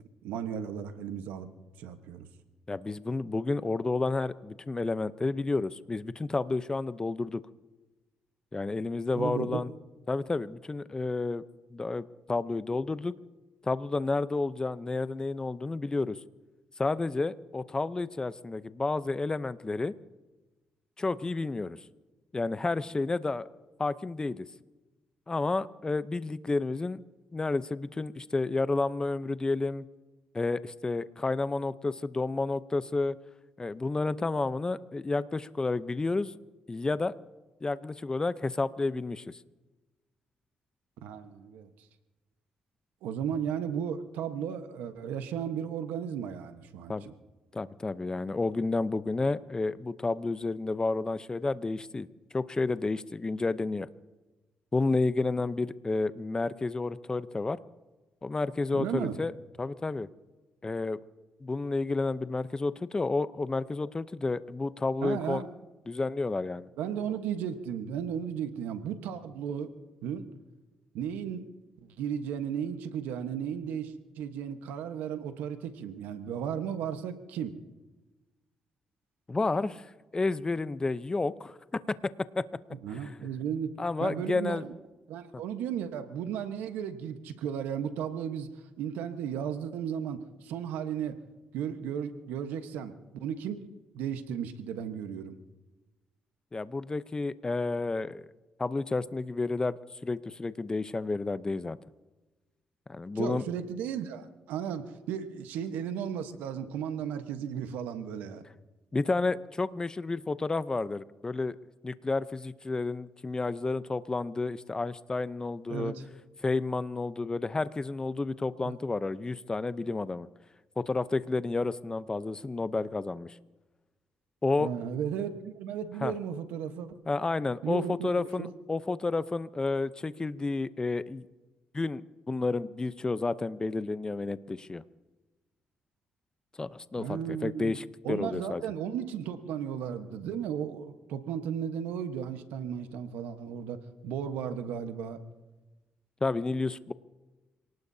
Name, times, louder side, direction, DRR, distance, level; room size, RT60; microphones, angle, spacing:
voice 1, 0.2-1.5 1.8-2.3 9.2-9.6 41.0-41.7 43.0-47.1 58.7-59.2 65.0-65.4 66.8-69.7 70.0-70.3 70.9-71.5 72.0-77.6 82.8-83.7 84.0-84.7 85.1-91.2 91.5-93.6 93.9-95.4 103.1-108.4 115.7-116.0 118.6-118.7 124.6-127.0 127.6-128.1 128.4-128.5 136.9-137.8 138.0-145.2, right 8 dB, 90° right, 8 dB, 1.2 m, -35 dB
voice 2, 2.7-7.4 8.5-9.7 10.1-11.4 11.7-13.1 13.6-16.2 16.8-19.9 21.0-21.8 22.3-23.5 23.8-24.5 25.3-27.0 27.3-29.8 30.3-33.2 33.6-36.3 36.7-37.1 37.6-39.4 46.9-47.1 47.5-52.1 52.3-53.9 54.7-57.6 58.2-59.3 59.6-60.1 60.6-61.0 61.4-65.4 65.9-66.7 79.3-79.9 80.1-81.6 82.4-82.5 83.0-83.1 83.8-84.6 96.5-98.3 98.6-99.8 100.0-101.8 102.9-103.4 108.9-111.6 111.8-115.9 116.4-120.3 120.8-123.3 124.4-124.7 126.0-126.1 127.1-131.3 131.7-134.8 136.6-138.6 146.2-146.9, left 3 dB, 25° left, 14 dB, 0.8 m, -31 dB
28.0 x 18.5 x 2.8 m, 1.2 s
supercardioid pair, 70°, 3 cm